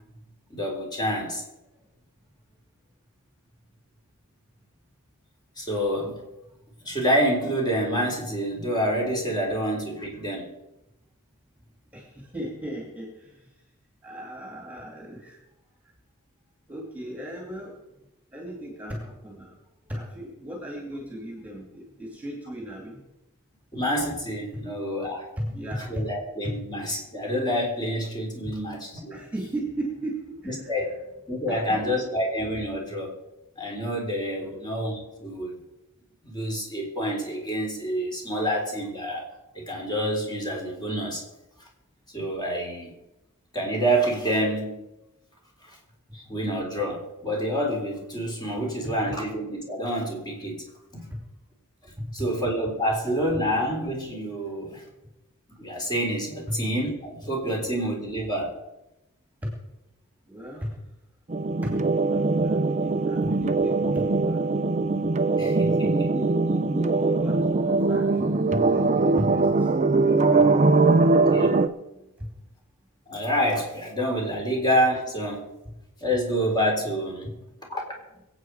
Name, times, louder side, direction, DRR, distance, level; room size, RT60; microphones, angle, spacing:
voice 1, 0.5-1.4 5.6-6.2 6.8-10.5 23.7-25.3 25.9-29.2 30.5-30.9 31.3-33.1 33.6-35.6 36.2-39.3 39.6-41.2 42.1-42.9 43.5-44.7 46.1-50.6 50.9-51.1 52.1-54.8 55.6-58.6 65.4-65.9 71.0-71.6 73.1-75.5 76.0-77.3 77.7-77.8, equal, 20° left, -1 dB, 3.8 m, -27 dB
voice 2, 11.9-13.5 14.0-15.4 16.7-17.8 18.3-19.6 19.9-23.0 25.4-26.1 26.5-26.6 28.4-28.5 29.1-30.8 31.5-31.8 34.4-34.6 46.1-46.2 48.6-49.2 50.9-51.2 52.0-52.3 56.5-56.6 59.4-59.6 60.3-60.8 61.6-61.8 62.1-64.4 65.6-70.7 71.9-72.3 74.5-74.6, right 1 dB, 5° right, 0 dB, 2.7 m, -36 dB
sound 1, 61.3-71.7, right 3 dB, 35° right, 0.7 m, -22 dB
24.0 x 8.4 x 4.7 m, 0.91 s
head